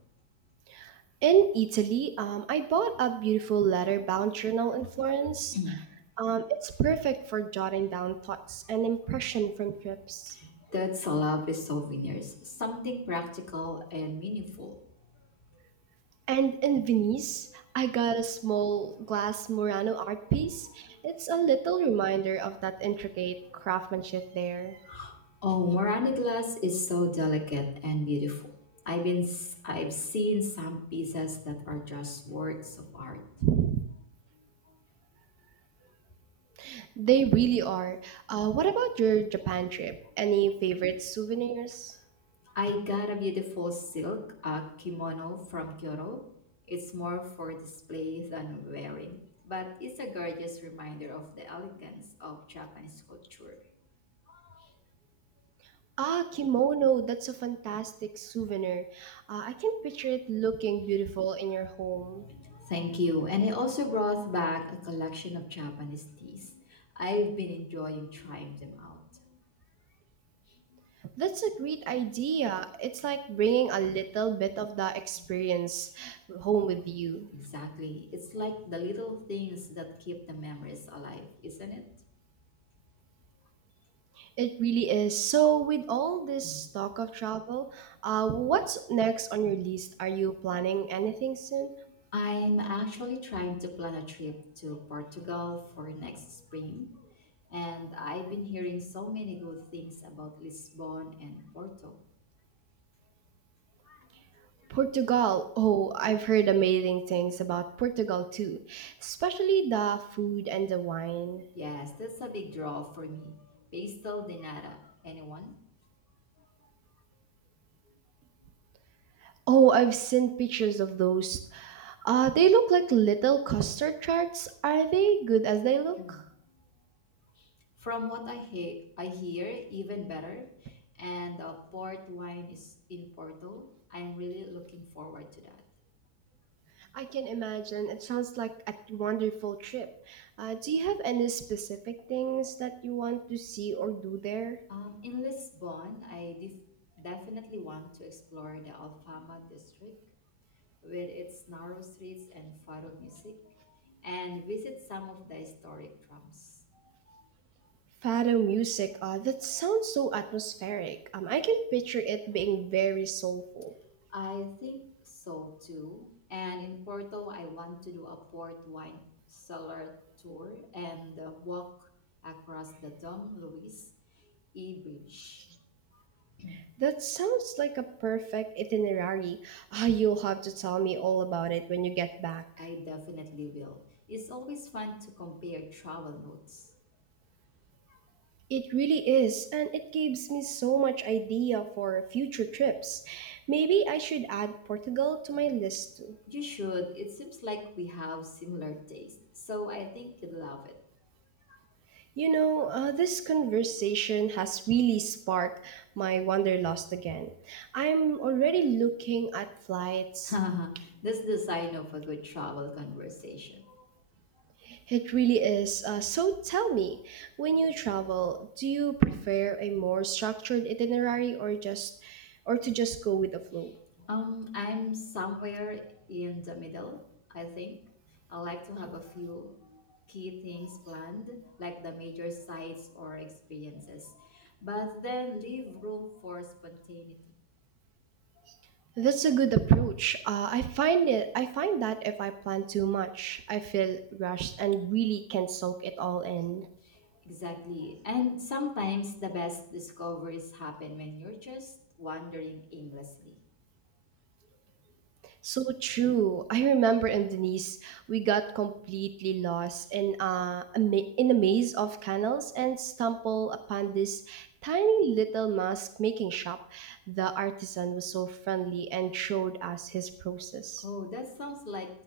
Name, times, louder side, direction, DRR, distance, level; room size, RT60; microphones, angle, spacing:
voice 1, 0.7-5.6 6.2-10.4 16.3-24.8 33.4-33.8 36.6-42.0 56.0-62.3 71.2-77.3 84.2-91.7 104.7-111.4 119.2-126.3 136.8-144.6 158.0-163.7 176.5-182.7 188.5-196.2 201.9-210.3 214.6-223.7 238.5-238.6 239.0-246.7 255.2-270.9, right 9 dB, 70° right, 10 dB, 1.2 m, -29 dB
voice 2, 4.2-4.9 5.3-5.8 10.3-14.7 19.1-19.2 19.9-20.3 20.9-21.0 23.5-23.6 24.9-28.4 28.9-33.2 42.6-46.2 46.7-47.6 47.9-49.2 49.4-53.5 54.3-54.4 62.0-69.0 73.3-73.4 75.2-75.3 77.3-81.8 86.4-86.6 92.1-96.1 96.5-96.9 97.5-101.9 103.9-104.0 111.5-113.4 113.7-114.8 115.0-115.5 126.0-126.1 127.8-130.4 131.0-132.6 132.9-135.3 144.7-146.5 147.0-149.9 150.8-153.3 154.0-156.3 164.1-164.8 165.3-169.0 169.5-169.9 170.2-171.6 172.2-173.7 174.5-175.4 176.4-176.6 182.6-183.8 184.1-184.9 185.2-186.4 196.3-199.1 199.5-200.6 210.3-213.7 224.0-225.8 226.1-227.0 227.3-227.7 228.3-229.5 230.1-237.1 247.3-251.7 252.0-253.3 270.8-271.9, left 2 dB, 30° left, 1 dB, 2.2 m, -36 dB
15.0 x 8.8 x 3.5 m, 0.71 s
omnidirectional pair, 1.8 m